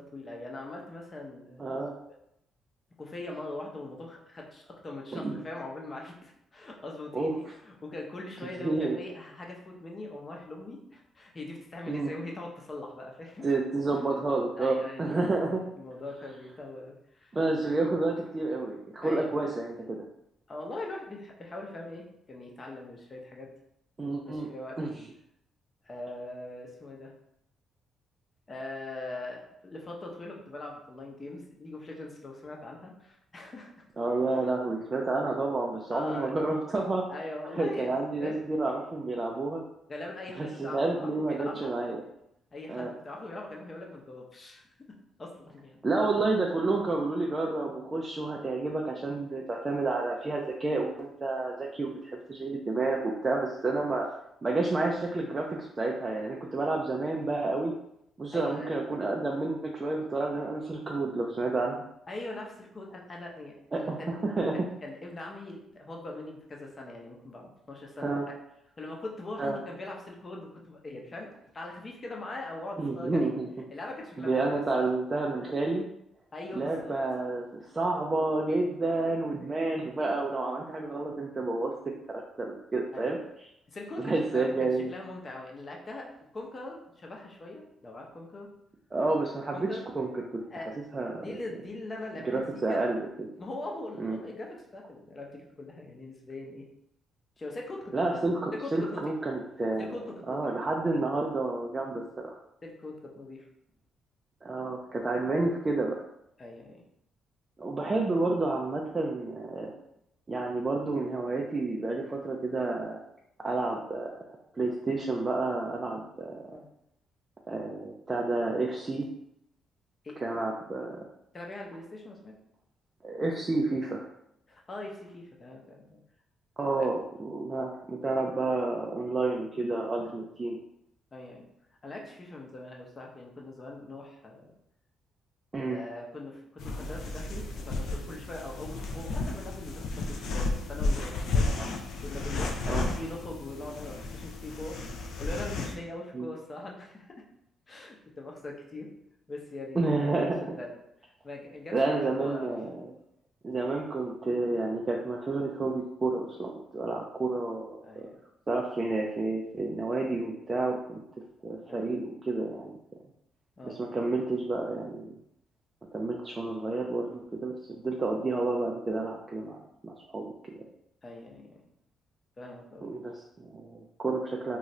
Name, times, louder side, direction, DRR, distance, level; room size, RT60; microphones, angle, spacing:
voice 1, 0.0-1.8 3.0-13.5 14.6-17.4 19.0-19.5 20.5-23.5 24.2-24.9 25.8-27.1 28.5-33.8 34.3-34.5 35.9-36.3 37.1-37.9 38.2-38.4 39.9-41.7 42.5-45.8 58.3-58.8 62.1-68.2 68.8-73.3 73.7-74.9 76.3-76.9 79.4-79.6 82.9-83.2 83.7-88.5 89.5-89.8 90.5-90.7 91.1-92.8 93.4-96.7 97.4-98.1 98.5-99.1 99.8-101.0 102.6-103.5 106.4-106.8 116.5-116.6 120.0-120.2 121.3-122.3 124.5-126.0 126.7-126.9 131.1-131.5 131.8-134.5 135.6-144.8 145.2-147.2 147.7-148.9 149.3-150.1 150.4-150.7 151.2-152.6 157.8-158.2 161.7-161.9 163.6-163.9 171.0-171.6 172.4-172.8, left 2 dB, 30° left, 0 dB, 0.7 m, -42 dB
voice 2, 1.6-1.9 5.1-5.3 7.1-7.3 8.6-9.0 11.9-12.1 13.4-15.6 17.3-20.0 24.0-24.5 24.8-24.9 34.0-37.0 37.6-39.6 40.4-42.0 42.7-42.9 45.8-54.1 54.4-57.7 58.2-61.8 63.7-64.6 68.0-68.2 69.4-69.6 72.8-73.5 74.2-75.8 76.5-81.7 82.1-83.2 84.0-84.9 88.9-89.7 89.9-90.4 90.9-91.4 92.2-93.3 94.0-94.2 97.9-99.9 100.3-102.4 104.4-106.0 107.6-109.7 110.3-113.0 113.4-114.2 114.5-116.6 117.5-119.1 120.2-121.0 123.0-124.1 126.6-130.6 135.5-135.8 142.7-142.8 146.1-146.3 149.7-150.6 151.7-152.8 153.4-158.1 158.5-161.0 161.4-162.7 163.6-165.1 165.9-169.6 169.8-170.3 172.8-174.6, right 2 dB, 30° right, -1 dB, 0.4 m, -30 dB
sound 1, 136.6-145.7, left 2 dB, 75° left, 0.4 m, -32 dB
2.7 x 2.4 x 3.1 m, 0.78 s
cardioid pair, 90°, 0 cm